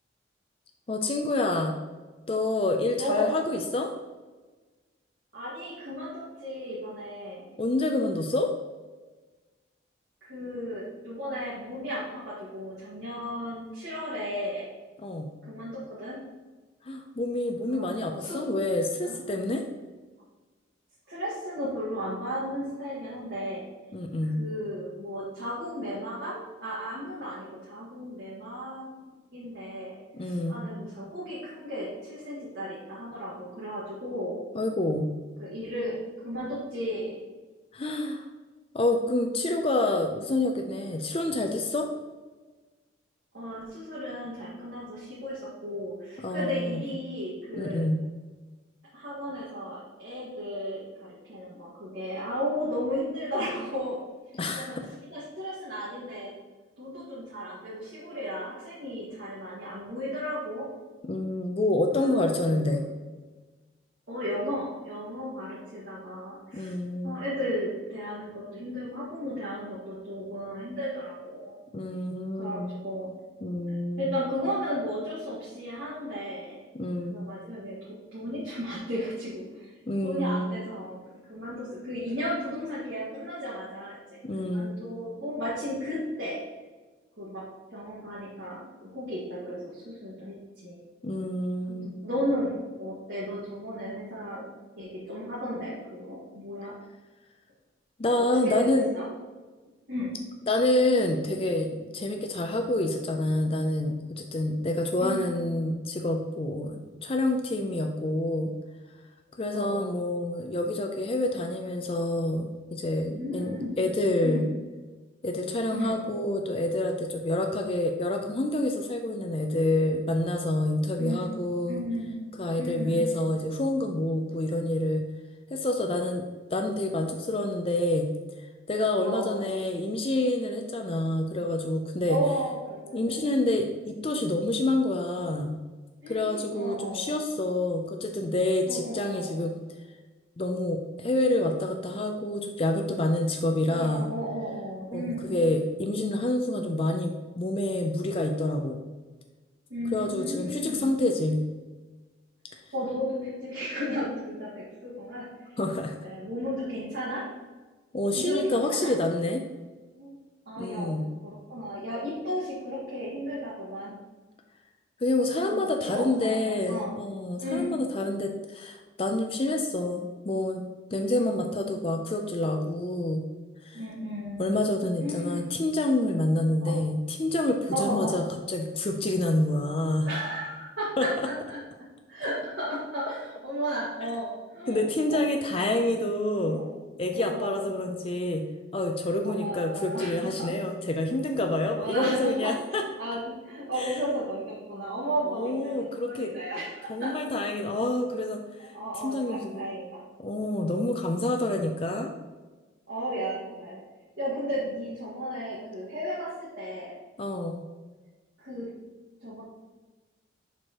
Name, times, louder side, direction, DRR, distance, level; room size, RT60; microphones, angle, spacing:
voice 1, 0.9-1.8 2.3-3.9 7.6-8.5 15.0-15.3 16.8-19.6 23.9-24.4 30.1-30.6 34.5-35.1 37.7-38.3 38.7-41.9 46.2-46.8 47.5-48.0 54.3-54.8 61.1-62.8 66.5-67.2 71.7-72.7 73.4-74.1 76.7-77.2 79.9-80.6 84.2-84.7 91.0-92.0 98.0-98.9 100.5-108.5 109.4-114.5 115.2-121.8 122.4-125.0 125.5-126.2 126.5-128.1 128.4-132.2 132.9-135.6 136.1-139.5 140.4-144.1 144.9-148.8 149.9-151.4 155.6-156.1 157.9-159.4 160.6-161.1 165.0-170.6 170.9-173.2 173.6-173.8 174.4-180.1 181.0-181.1 184.7-186.6 187.0-188.4 188.7-192.8 193.8-194.0 195.4-196.3 196.9-198.7 199.0-199.6 200.2-202.1 207.2-207.6, left 1 dB, 30° left, 4 dB, 0.5 m, -28 dB
voice 2, 3.0-3.3 5.3-7.5 10.2-14.7 15.5-16.2 17.7-18.4 19.0-19.2 21.1-23.6 24.2-29.1 29.3-34.4 35.4-37.1 43.3-47.8 48.9-54.0 54.5-54.8 55.1-56.3 56.8-60.7 61.9-62.2 62.5-62.8 64.1-66.7 67.0-71.5 72.4-73.1 73.7-76.6 77.1-77.8 78.1-79.8 80.0-81.0 81.3-86.4 87.2-87.4 87.7-90.3 90.6-90.8 91.7-94.5 94.8-96.7 98.2-99.1 99.9-100.1 105.0-105.2 109.5-109.9 113.2-113.7 114.2-114.4 115.7-116.0 121.0-121.3 121.7-122.2 122.6-123.0 129.0-129.5 132.1-133.5 136.0-137.1 138.7-139.3 143.7-145.3 149.7-150.9 152.7-155.6 156.0-157.2 158.1-158.9 159.9-160.1 160.5-160.9 161.2-163.9 165.3-166.9 167.4-167.7 171.1-171.8 173.7-174.7 175.0-175.4 176.6-176.8 177.7-178.2 180.1-181.6 182.1-185.2 185.5-185.9 186.4-186.7 187.1-187.6 189.2-190.3 191.7-197.1 198.6-200.0 202.9-203.8 204.2-206.9 208.4-208.7 209.2-209.4, equal, 65° right, -9 dB, 1.8 m, -34 dB
11.0 x 4.5 x 3.0 m, 1.3 s
head